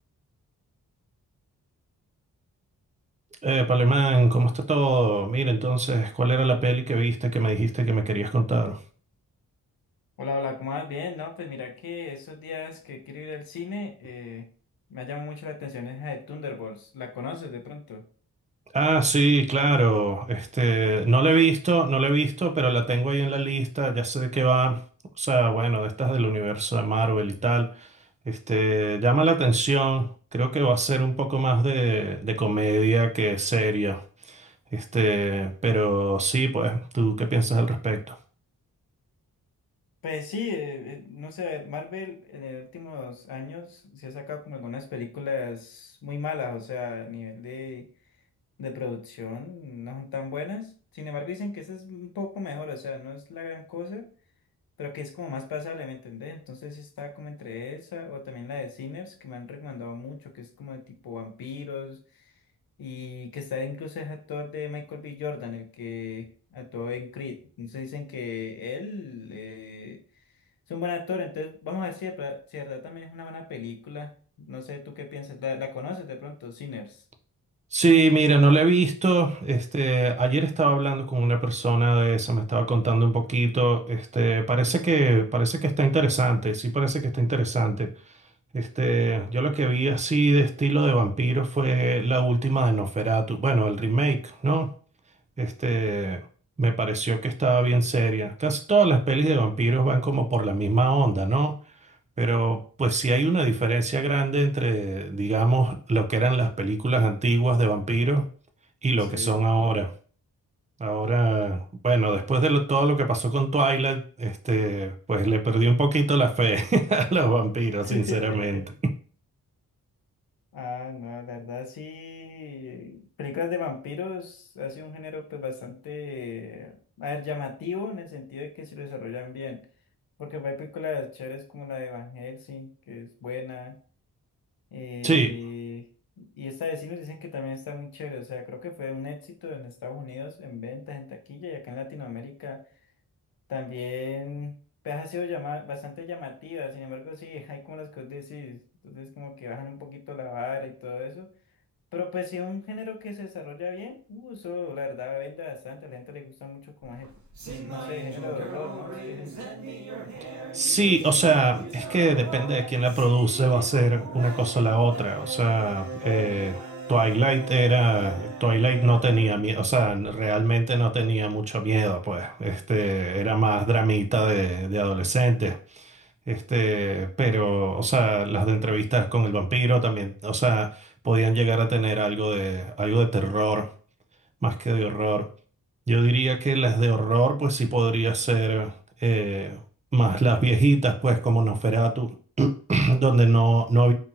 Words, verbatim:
Eh, Palemán, ¿cómo está todo? Mira, entonces, ¿cuál era la peli que viste que me dijiste que me querías contar? Hola, hola, ¿cómo vas? Bien, ¿no? Pues mira que esos días que quiero ir al cine, eh, me ha llamado mucho la atención esa de Thunderbolts. ¿La conoces de pronto? Ah, sí, claro. Este, no la he visto, no la he visto, pero la tengo ahí en la lista. Ya sé de qué va. O sea, bueno, de estas del universo de Marvel y tal. Este, llama la atención. Creo que va a ser un poco más de, de comedia que seria. Este, pero sí, pues, ¿tú qué piensas al respecto? Pues sí, eh, eh, no sé, Marvel en los últimos años se ha sacado como algunas películas muy malas, o sea, a nivel de, de producción no son tan buenas. Sin embargo, dicen que esa es un poco mejor, o sea, no es la gran cosa, pero que es como más pasable, ¿me entendés? Entonces está como entre esa o también la de Sinners, que me han recomendado mucho, que es como de tipo vampiros. Y que está incluso es actor de Michael B. Jordan, el que actuó en Creed. Entonces dicen que él eh, es un buen actor. Entonces vamos a ver si de verdad, si de verdad también es una buena película. No sé, ¿tú qué piensas? ¿La, la conoces de pronto? Sinners. Sí, mira, no la he visto. Este, ayer estaba hablando con una persona de esa, me estaba contando un poquito. Este, parece que, parece que está interesante, sí parece que está interesante. Este, yo lo que vi así de estilo de vampiro fue la última de Nosferatu, bueno, el remake, ¿no? Este, me pareció que estaba bien seria. Casi todas las pelis de vampiros van como por la misma onda, ¿no? Pero pues sí hay una diferencia grande entre, digamos, lo que eran las películas antiguas de vampiros y lo que son Sí. ahora. Ahora, bueno, después de lo- todo lo que pasó con Twilight, este, pues le perdí un poquito la fe a los vampiros, sinceramente. Ah, no, la verdad sí. Películas de vampiros ha sido un género pues bastante, a ver, llamativo en el sentido de que se lo desarrollan bien. Porque hay películas chéveres como la de Van Helsing, que es buena. Sí, Eh, y esta de cine dicen que también está muy chévere, o sea, creo que fue un éxito en Estados Unidos en ventas, en taquilla, y acá en Latinoamérica también pues, ha sido llama- bastante llamativa. Sin embargo, sí, hay como las cosas decís, entonces como que bajan un poquito la vara y todo eso. Pero pues si es un género que se desarrolla bien, uh, eso la verdad vende bastante, a la gente le gusta mucho como es, el, no sé, género de horror, ¿no? Que dicen. sí, o sea, es que depende de quién la produce, va a ser una cosa o la otra. O sea, eh, Twilight era, Twilight no tenía miedo, o sea, realmente no tenía mucho miedo, pues, este, era más dramita de, de adolescentes. Este, pero, o sea, las de entrevistas con el vampiro también, o sea, podían llegar a tener algo de, algo de terror más que de horror. Yo diría que las de horror, pues sí podría ser eh, más las viejitas, pues como Nosferatu, donde no, no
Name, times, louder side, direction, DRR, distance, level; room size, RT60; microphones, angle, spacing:
voice 1, 3.4-8.8 18.7-24.8 25.2-27.9 28.3-38.2 77.7-87.9 88.5-94.7 95.4-96.2 96.6-101.5 102.2-108.3 108.8-109.9 110.8-118.6 135.0-135.3 160.5-166.5 166.9-183.7 184.4-185.2 185.9-188.7 189.0-189.6 189.9-192.1 192.4-193.9, right 2 dB, 20° right, 6 dB, 0.5 m, -23 dB
voice 2, 10.2-14.5 14.9-18.1 40.0-47.9 48.6-54.1 54.8-62.3 62.8-70.0 70.7-74.1 74.4-77.0 109.0-109.4 117.8-118.6 120.5-129.6 130.2-133.8 134.7-135.9 136.2-142.6 143.5-144.6 144.8-151.3 151.9-157.1 157.6-159.5 166.0-166.5, left 5 dB, 65° left, 6 dB, 0.6 m, -35 dB
sound 1, 156.8-170.3, right 4 dB, 50° right, 0.8 m, -38 dB
2.9 x 2.2 x 2.6 m, 0.42 s
supercardioid pair, 40°, 39 cm